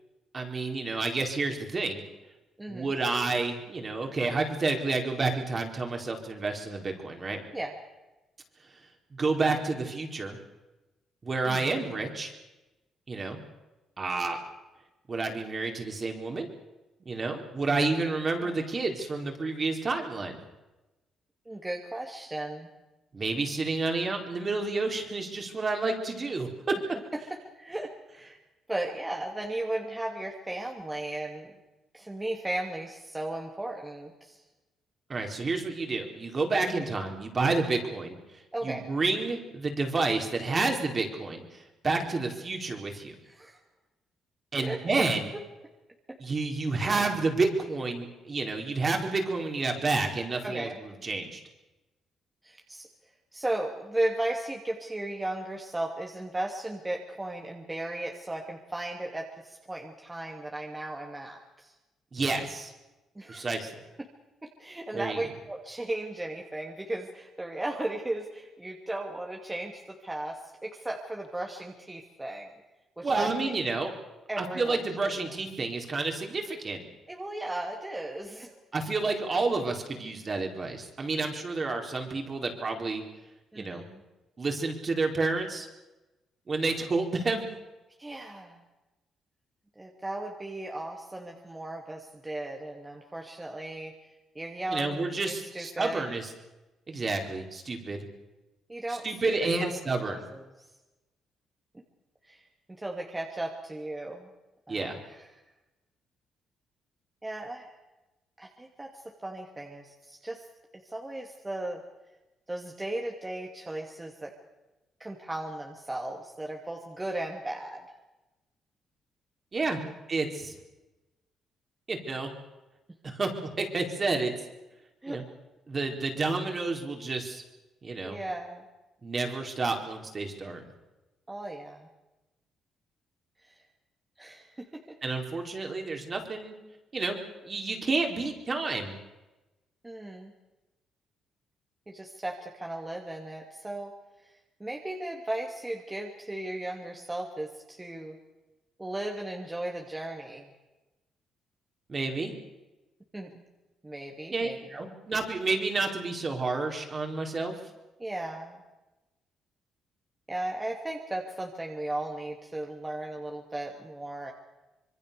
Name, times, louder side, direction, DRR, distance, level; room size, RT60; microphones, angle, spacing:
voice 1, 0.3-2.0 2.7-7.4 9.1-10.4 11.2-12.3 13.1-13.4 14.0-14.4 15.1-16.5 17.1-20.4 23.1-26.7 35.1-38.2 38.6-43.1 44.5-45.3 46.2-51.4 62.1-62.7 63.3-63.7 64.9-65.2 73.0-73.9 74.4-76.8 78.7-83.0 83.6-83.8 84.4-85.7 86.5-87.4 94.7-96.3 96.9-98.1 99.0-100.2 104.7-105.0 119.5-119.8 120.1-120.6 121.9-122.3 123.0-124.3 125.1-125.2 125.7-127.4 127.8-128.2 129.0-130.6 135.0-136.5 136.9-137.2 137.5-138.9 151.9-152.3 154.3-157.5, right 3 dB, 35° right, 3 dB, 4.3 m, -30 dB
voice 2, 2.6-2.9 7.5-7.7 11.4-11.8 18.4-18.5 21.5-22.7 27.6-28.4 28.7-31.5 31.9-34.4 36.7-36.8 38.5-38.8 43.2-43.6 44.6-45.0 46.1-46.2 50.4-50.8 52.4-52.9 53.3-61.7 63.1-63.5 64.0-64.1 64.4-72.5 73.0-73.5 74.3-74.8 77.1-78.6 83.5-84.0 88.0-88.6 89.8-93.9 94.3-96.1 98.7-99.7 100.0-100.4 102.2-102.4 102.8-104.3 104.7-105.2 107.2-107.7 108.4-108.9 109.2-110.4 110.8-111.8 112.5-114.3 115.0-117.8 119.8-119.9 125.0-125.2 128.0-128.6 131.3-131.9 133.4-133.6 134.2-134.8 139.8-140.3 141.9-143.9 144.6-148.2 148.8-150.5 153.1-153.4 153.8-154.8 158.0-158.6 160.3-164.3, right 1 dB, 15° right, 1 dB, 2.7 m, -36 dB
26.0 x 22.0 x 6.9 m, 1.1 s
cardioid pair, 90°, 0 cm